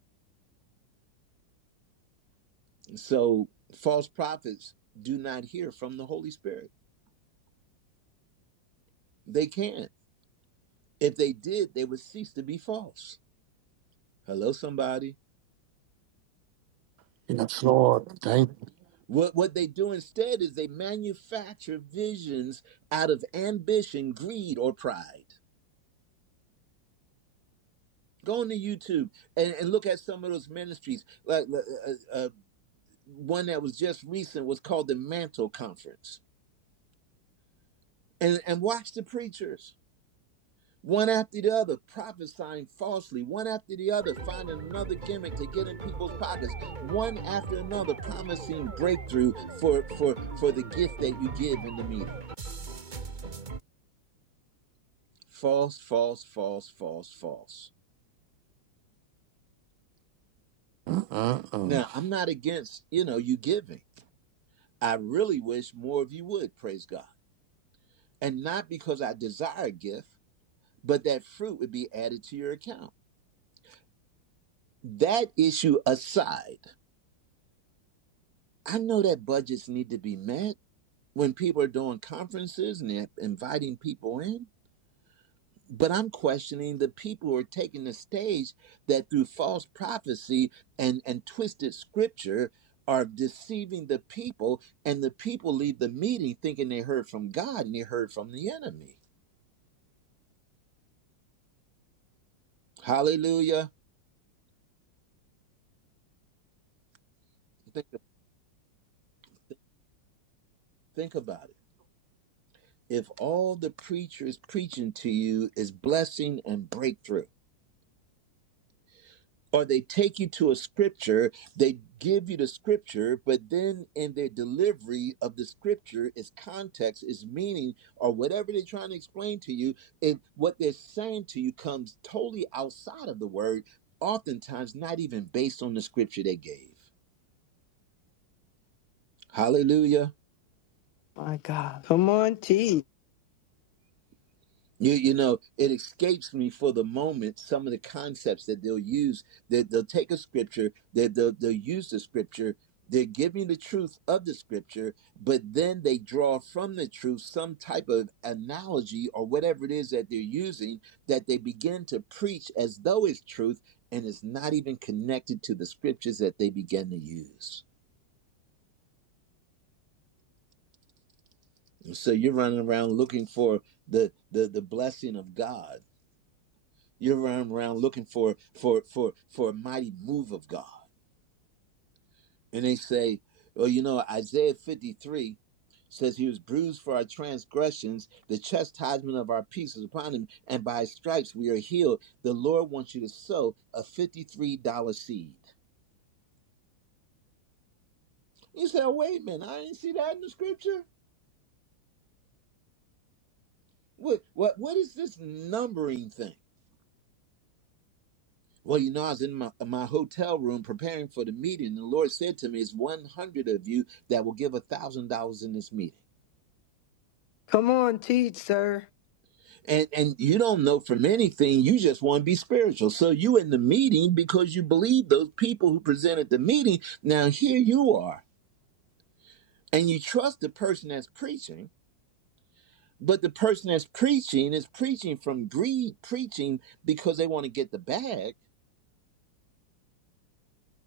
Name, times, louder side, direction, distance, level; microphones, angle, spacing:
voice 1, 2.9-3.5 3.7-6.7 9.3-9.9 11.0-13.2 14.3-15.1 19.1-22.6 22.9-25.2 28.2-32.3 33.1-36.2 38.2-39.7 40.8-52.2 55.3-57.7 61.6-63.8 64.8-67.1 68.2-70.0 70.8-72.9 73.7-73.8 74.8-76.6 78.7-80.5 81.2-84.5 85.7-92.5 92.9-94.6 94.8-98.9 102.8-103.7 111.0-111.4 112.9-117.3 119.0-119.1 119.5-133.7 134.0-136.7 139.3-140.1 144.8-152.5 152.9-154.9 155.2-160.8 161.1-163.6 163.9-167.6 171.8-173.6 173.9-175.8 177.0-180.8 182.5-183.2 183.6-185.3 185.9-192.0 192.2-195.3 198.5-200.8 204.0-206.3 208.7-215.9 219.5-228.2 229.2-229.3 229.7-231.7 233.0-238.3, right 10 dB, 65° right, 1.0 m, -29 dB
voice 2, 17.3-18.5 60.9-62.0, right 16 dB, 85° right, 1.4 m, -25 dB
sound 1, 44.0-53.6, right 4 dB, 25° right, 1.3 m, -38 dB
voice 3, 141.2-142.8 217.5-218.9, left 15 dB, 85° left, 1.6 m, -25 dB
omnidirectional pair, 2.2 m